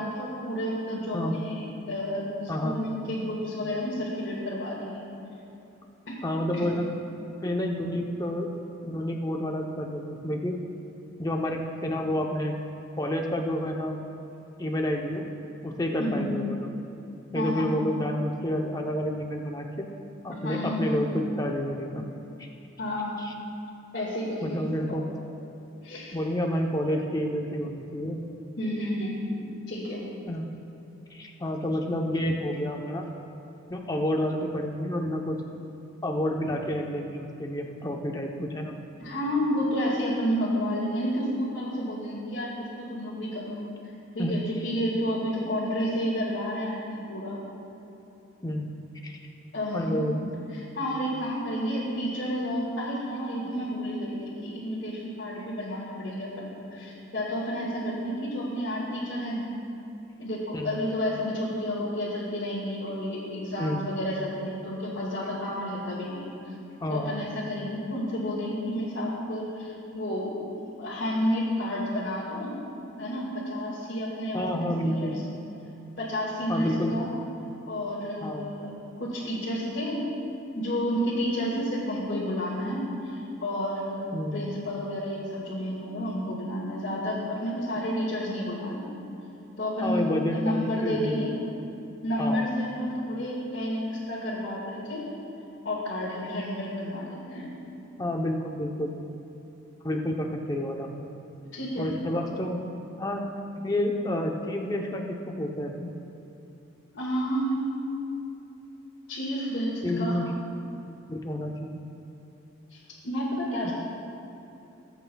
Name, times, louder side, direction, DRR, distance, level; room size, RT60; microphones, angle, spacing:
voice 1, 0.0-5.0 6.1-6.2 6.5-6.6 16.0-16.3 17.3-17.8 20.4-21.0 22.8-23.1 23.9-24.9 25.8-26.1 28.6-30.0 39.0-42.5 42.8-43.6 44.1-47.4 49.5-50.0 50.5-59.5 60.2-66.3 66.9-72.5 73.0-75.1 76.0-77.1 77.7-80.1 80.5-89.0 89.6-90.0 90.3-91.3 92.0-95.1 95.6-97.5 101.5-102.3 106.9-107.9 109.1-110.2 112.7-112.8 113.0-113.7, equal, 65° left, -8 dB, 1.8 m, -30 dB
voice 2, 2.5-2.8 6.2-6.9 7.4-8.5 8.8-10.6 11.2-12.5 13.0-14.0 14.6-15.3 15.6-16.7 17.3-19.9 20.2-22.0 22.4-22.5 23.2-23.3 24.4-25.0 26.1-28.2 30.3-30.5 31.1-33.0 33.7-35.4 36.0-38.7 44.2-44.4 48.4-48.8 49.0-49.2 49.7-50.3 60.5-60.7 63.6-63.9 66.8-67.2 74.3-75.2 76.5-77.0 78.2-78.5 84.1-84.5 89.8-91.2 92.2-92.4 98.0-98.9 99.8-101.1 101.8-102.6 103.0-103.3 103.6-105.9 109.8-110.3 110.9-111.8 113.6-113.7, left 1 dB, 20° left, 1 dB, 0.7 m, -29 dB
19.5 x 8.1 x 2.3 m, 2.9 s
head